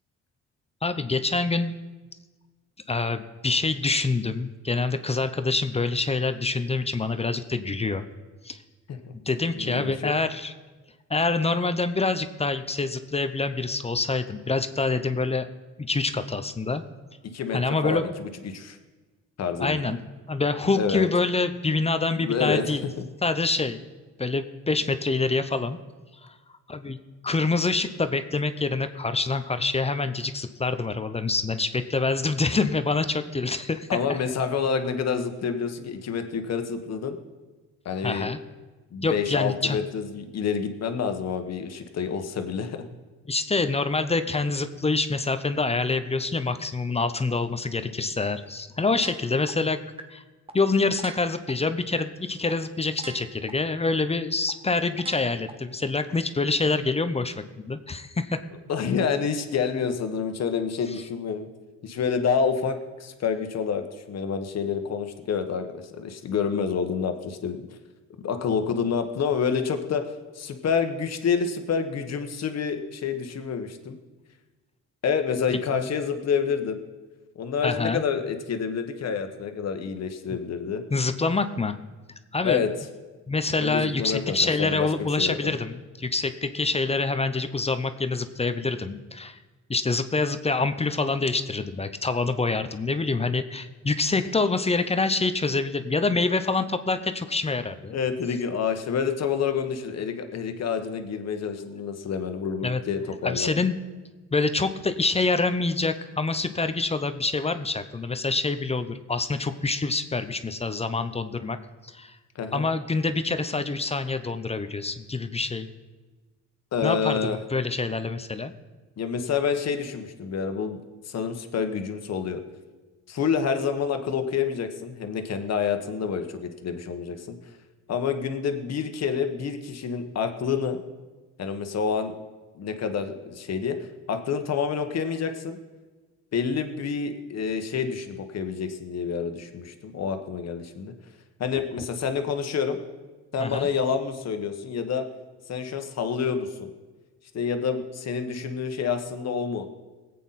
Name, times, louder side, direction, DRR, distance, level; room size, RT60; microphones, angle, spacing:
voice 1, 0.8-1.7 2.9-8.0 8.4-8.6 9.3-10.5 11.1-15.5 15.8-16.8 17.5-18.1 19.6-20.0 20.3-22.8 23.2-23.9 24.2-25.8 26.2-26.3 26.7-27.0 27.2-34.2 38.0-38.4 39.0-39.8 43.3-49.8 50.1-50.2 50.5-58.4 75.5-75.6 77.6-78.0 80.9-81.8 82.3-82.6 83.3-89.4 89.7-98.0 102.6-102.8 103.2-103.8 104.3-111.6 111.8-112.2 112.5-115.7 116.8-117.2 117.5-118.5 143.4-143.7, left 3 dB, 20° left, 10 dB, 0.8 m, -26 dB
voice 2, 9.5-10.1 17.3-18.8 19.4-19.8 20.7-21.1 22.2-22.8 33.9-37.2 37.8-38.3 38.9-42.8 58.7-61.5 61.8-67.6 68.2-70.0 70.3-74.0 75.0-76.8 77.3-80.8 82.4-82.7 83.6-84.9 85.2-85.5 97.9-103.6 112.3-112.6 116.7-117.4 119.0-120.8 121.1-122.4 123.1-127.3 127.9-130.8 131.4-132.1 132.5-133.8 134.1-135.6 136.3-140.9 141.4-142.8 143.3-145.0 145.5-146.7 147.3-149.7, left 6 dB, 60° left, 7 dB, 1.4 m, -28 dB
sound 1, 49.0-49.5 50.0-50.1 50.5-50.6 51.0-51.5 52.0-52.1 52.5-52.6 53.0-53.5 54.0-54.1 54.5-54.6 55.0-55.5 56.0-56.1, right 4 dB, 20° right, 1.1 m, -40 dB
20.0 x 8.4 x 4.2 m, 1.3 s
cardioid pair, 90°, 30 cm